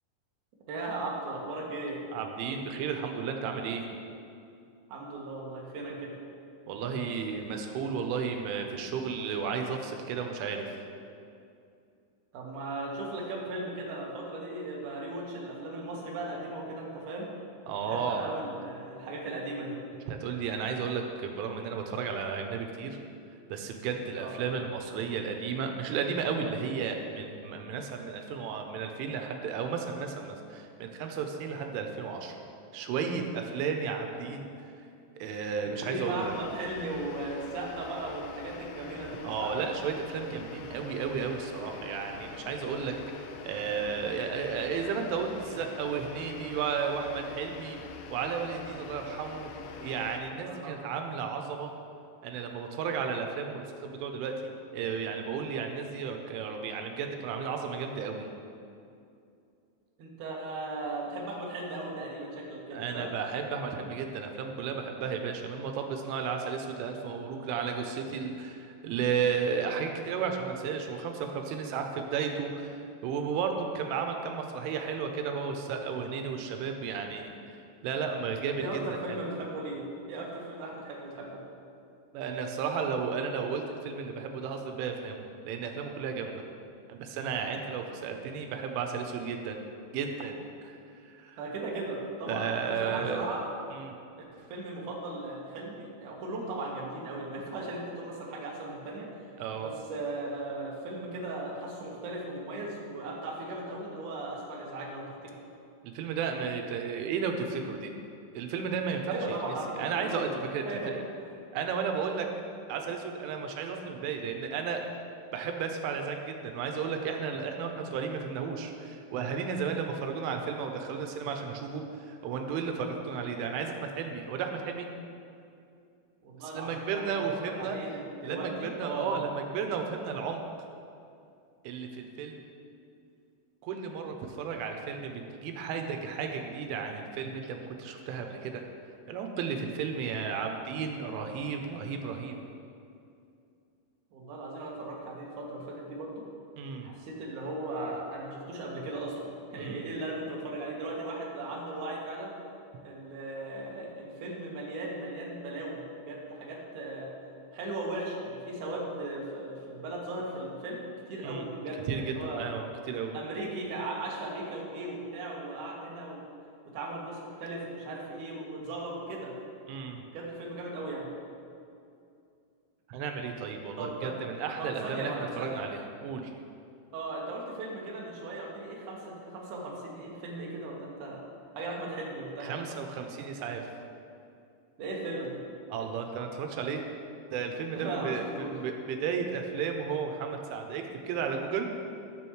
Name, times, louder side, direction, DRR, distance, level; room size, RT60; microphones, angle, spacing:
voice 1, 0.7-2.0 4.9-6.2 12.3-17.3 17.8-19.8 24.2-24.4 35.6-39.5 50.4-50.9 60.0-63.1 78.6-81.4 91.4-92.5 92.8-93.4 94.2-99.1 99.6-105.4 109.1-110.2 110.7-110.9 111.2-111.3 126.2-129.2 144.1-146.2 146.8-152.3 152.8-157.1 157.5-162.4 163.1-166.2 166.7-169.3 170.1-171.1 173.8-174.1 174.6-175.6 176.9-181.2 181.5-182.5 184.8-185.4 187.7-188.5, right 2 dB, 70° right, -3 dB, 1.9 m, -37 dB
voice 2, 2.1-3.9 6.7-10.8 17.7-18.4 20.1-23.0 23.5-32.4 32.7-34.7 35.2-36.3 39.2-42.9 43.2-47.8 48.1-49.5 49.8-51.7 52.2-58.3 62.7-77.6 77.8-78.8 79.1-79.2 82.1-86.4 86.9-89.6 89.9-90.8 91.1-91.4 92.3-93.3 93.7-93.9 99.4-99.7 105.9-107.9 108.3-111.0 111.5-112.3 112.7-114.8 115.3-124.9 126.5-127.8 128.2-130.4 131.6-132.4 133.6-138.6 139.1-142.4 146.6-146.9 149.6-149.9 161.2-161.4 161.9-163.2 169.7-170.0 172.9-176.3 182.4-183.7 185.7-186.8 187.3-191.7, right 6 dB, 85° right, 4 dB, 3.2 m, -33 dB
sound 1, 36.2-50.2, left 5 dB, 85° left, 3.1 m, -44 dB
14.0 x 7.0 x 3.1 m, 2.5 s
omnidirectional pair, 5.5 m